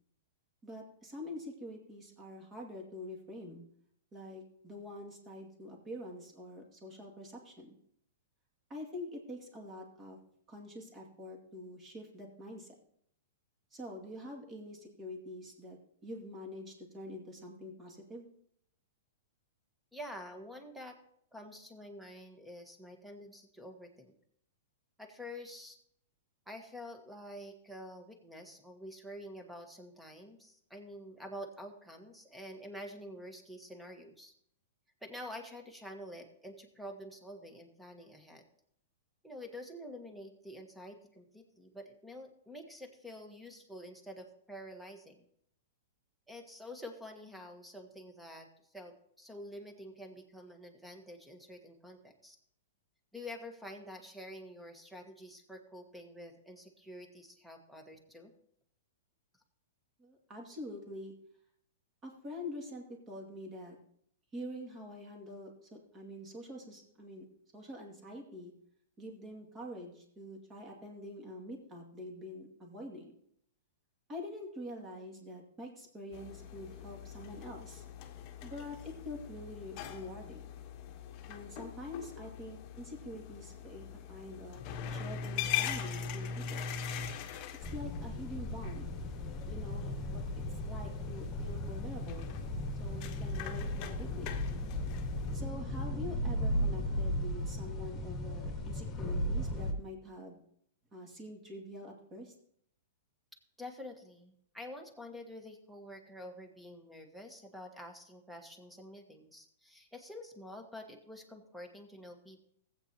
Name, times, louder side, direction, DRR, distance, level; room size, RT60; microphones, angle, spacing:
voice 1, 0.6-3.6 4.1-7.8 8.7-10.2 10.5-12.7 13.7-18.3 60.0-61.1 62.0-63.8 64.3-67.2 67.5-68.5 69.0-73.2 74.1-77.8 78.4-80.5 81.3-84.6 84.9-86.7 87.7-89.0 89.4-92.3 92.8-94.3 95.3-100.4 100.9-102.3, left 1 dB, 20° right, 0 dB, 2.3 m, -46 dB
voice 2, 19.9-21.0 21.3-24.1 25.0-25.8 26.5-34.3 35.0-38.4 39.2-45.2 46.3-52.4 53.1-58.3 103.6-112.4, left 1 dB, ahead, 4 dB, 1.3 m, -48 dB
sound 1, 76.1-95.4, left 8 dB, 40° left, 1.1 m, -42 dB
sound 2, 87.6-99.7, equal, 20° left, 1.7 m, -36 dB
16.0 x 8.2 x 2.9 m, 0.69 s
hypercardioid pair, 140°, 0 cm